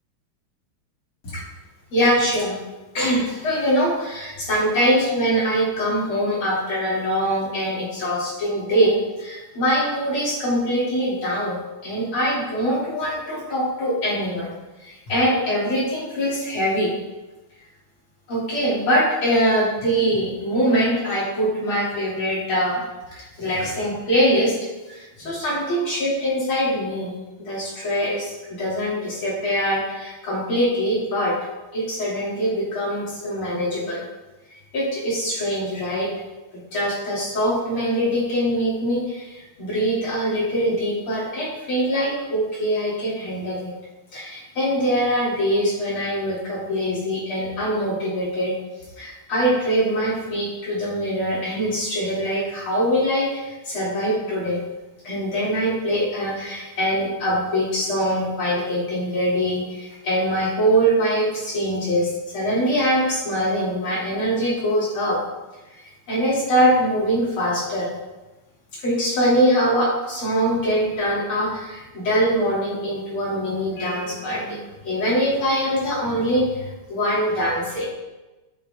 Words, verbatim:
Yeah, sure. So, you know, sometimes when I come home after a long and exhausting day, my mood is completely down and I don't want to talk to anyone, and everything feels heavy. Okay, but uh, the moment I put my favorite uh, relaxing playlist, so something shift inside me. The stress doesn't disappear completely, but it suddenly becomes manageable. It is strange, right? But just a soft melody can make me breathe a little deeper and feel like, okay, I can handle it. And there are days when I wake up lazy and unmotivated. I drag my feet to the mirror and stare like, how will I survive today? And then I play uh, an upbeat song while getting ready, and my whole vibe changes. Suddenly, I am smiling, my energy goes up, and I start moving faster. It's funny how a song can turn a dull morning into a mini dance party, even if I am the only one dancing.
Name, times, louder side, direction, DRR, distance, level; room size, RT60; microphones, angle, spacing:
voice 1, 1.9-2.6 2.9-14.5 14.8-16.9 18.3-22.8 23.1-24.5 24.9-31.3 31.7-34.0 34.7-36.1 36.5-43.7 44.1-48.6 49.0-54.6 55.0-65.2 66.1-67.9 68.8-77.9, equal, 85° left, -6 dB, 3.5 m, -23 dB
11.5 x 5.4 x 3.5 m, 1.1 s
omnidirectional pair, 2.2 m